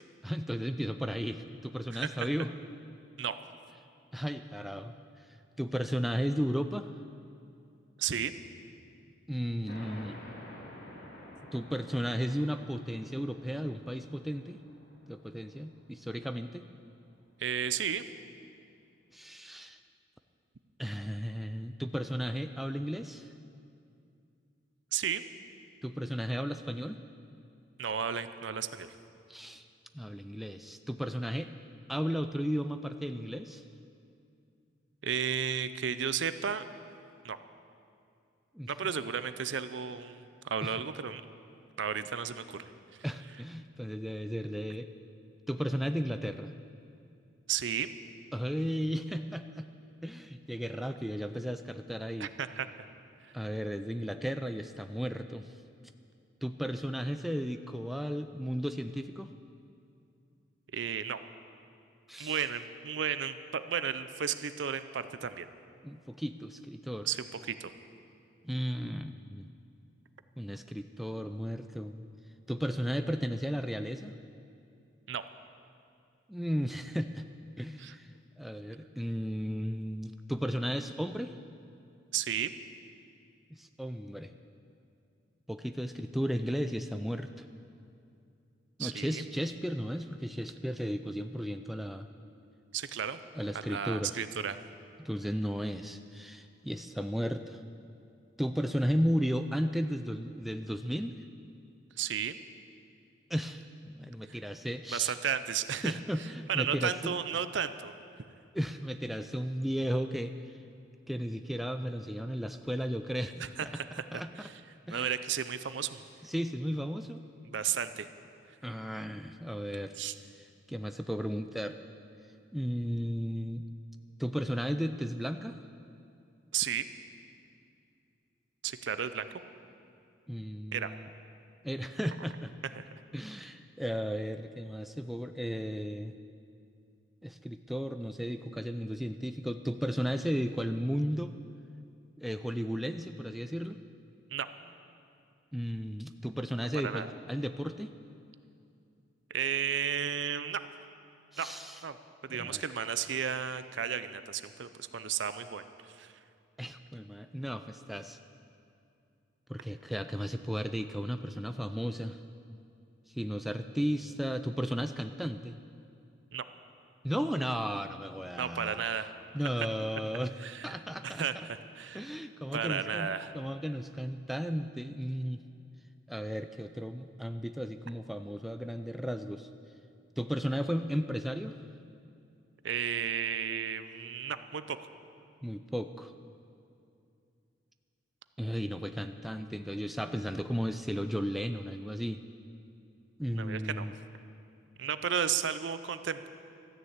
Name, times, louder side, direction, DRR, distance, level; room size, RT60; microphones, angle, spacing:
voice 1, 0.2-2.5 4.1-4.9 5.3-6.9 9.3-10.2 11.5-14.6 15.1-16.7 19.1-19.8 20.8-23.3 25.8-27.0 29.3-29.7 29.9-31.5 31.9-33.6 38.5-38.7 40.6-40.7 43.0-44.9 45.5-46.5 48.3-49.7 50.0-52.3 53.3-55.5 56.4-59.3 62.1-62.5 65.8-67.1 68.4-69.5 70.4-71.9 72.5-74.1 76.3-77.2 77.6-78.1 78.4-81.4 83.5-84.3 85.5-87.4 88.8-92.1 93.3-94.2 95.0-97.6 98.4-101.2 103.3-105.2 105.8-107.1 108.5-110.5 111.1-113.7 114.1-114.5 114.9-115.1 116.2-117.2 118.6-120.0 120.4-121.8 122.5-123.6 124.2-125.6 130.3-131.1 131.6-132.5 133.1-136.1 137.2-141.4 142.2-143.8 145.5-147.9 151.3-151.8 152.3-152.6 156.6-158.2 159.5-162.2 163.1-165.6 167.0-168.8 169.3-170.3 170.6-171.3 171.9-175.4 176.1-179.5 180.2-181.6 185.4-186.1 188.4-192.2 193.2-193.9, equal, ahead, 7 dB, 0.3 m, -34 dB
voice 2, 8.0-8.3 17.4-18.0 24.9-25.2 27.8-28.9 35.0-36.7 37.2-37.4 38.7-41.2 41.8-42.7 47.5-47.9 52.2-52.9 60.7-61.2 62.2-65.5 67.1-67.7 75.1-75.2 77.8-77.9 82.1-82.5 88.8-89.2 92.7-93.2 93.5-94.6 102.0-102.3 104.3-104.4 104.9-105.9 106.5-107.9 113.4-114.0 114.4-114.5 114.9-116.0 117.5-118.1 120.0-120.1 126.5-126.8 128.6-129.3 130.7-130.9 132.8-132.9 144.3-144.5 146.8-147.1 149.3-150.6 151.4-151.5 151.8-152.0 152.2-155.6 155.9-156.1 166.3-166.4 168.4-169.1 169.6-169.7 170.4-170.8 171.0-172.2 172.5-173.3 182.6-184.8 193.4-193.9 194.8-196.3, right 8 dB, 70° right, 12 dB, 0.5 m, -33 dB
sound 1, 9.7-16.8, left 1 dB, 50° left, 2.7 m, -51 dB
13.5 x 9.7 x 8.0 m, 2.5 s
head